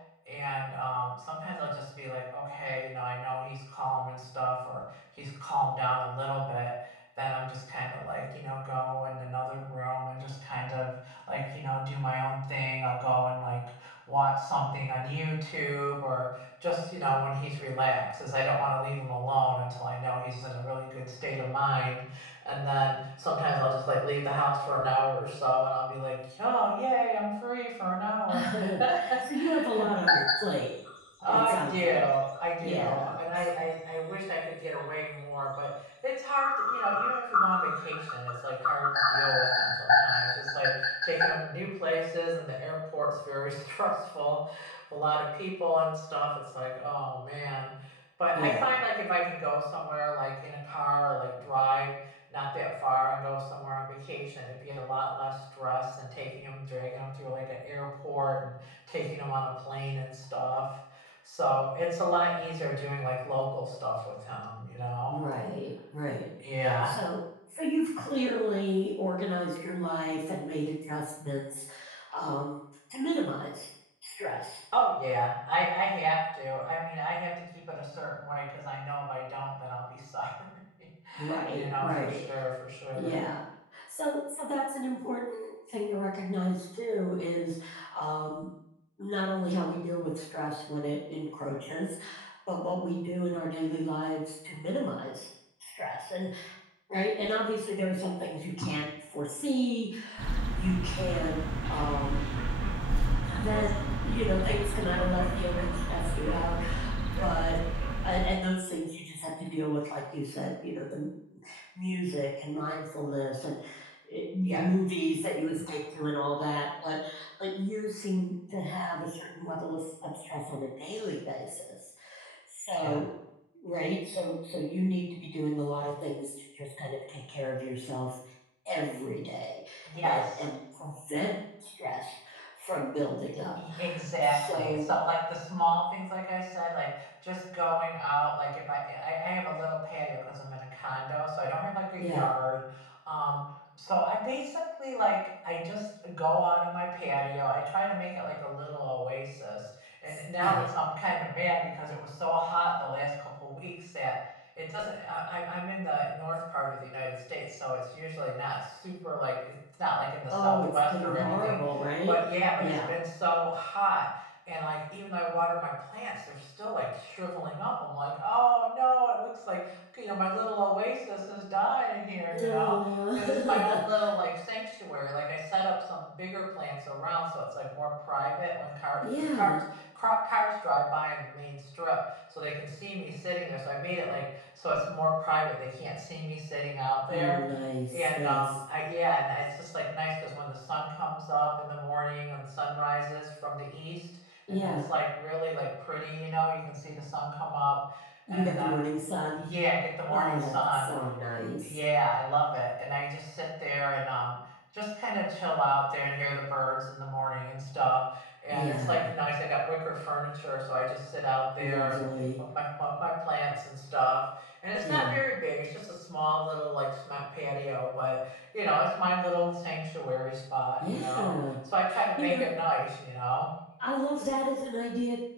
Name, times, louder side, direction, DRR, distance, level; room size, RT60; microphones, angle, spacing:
voice 1, 0.3-29.9 31.2-46.3 46.5-60.7 60.9-65.2 66.4-67.0 74.7-77.3 77.7-80.3 81.0-83.1 114.4-114.6 122.8-123.0 129.9-130.2 133.5-143.4 143.8-145.2 145.4-154.1 154.6-161.6 162.1-172.7 173.1-179.0 179.3-179.6 179.9-187.4 187.9-198.8 199.4-200.9 201.6-212.1 212.4-221.3 221.7-223.5, right 1 dB, 20° right, -6 dB, 1.4 m, -31 dB
voice 2, 28.3-30.8 31.2-32.0 32.6-33.1 48.4-48.7 65.1-66.3 66.6-67.2 67.5-72.6 72.9-73.7 74.0-74.6 81.2-82.4 82.9-83.4 83.7-88.5 89.0-95.3 95.6-96.6 96.9-101.4 101.7-102.3 103.2-107.0 107.2-107.6 108.0-111.1 111.4-122.4 122.6-123.1 123.6-128.3 128.7-134.0 134.3-134.8 142.0-142.3 150.4-150.7 160.3-162.1 162.6-162.9 172.3-173.8 179.0-179.6 187.1-188.4 194.5-194.9 198.3-199.5 200.1-200.5 200.9-201.6 208.5-209.1 211.6-212.4 214.8-215.2 220.8-221.6 221.9-222.5 223.8-225.2, equal, 30° left, -4 dB, 0.7 m, -33 dB
sound 1, 30.1-30.4 30.9-31.0 32.4-32.5 33.1-33.2 33.5-33.6 36.4-41.3, left 3 dB, 90° left, 0.6 m, -26 dB
sound 2, 100.2-108.3, right 1 dB, 70° right, 0.4 m, -30 dB
5.7 x 2.9 x 2.4 m, 0.75 s
head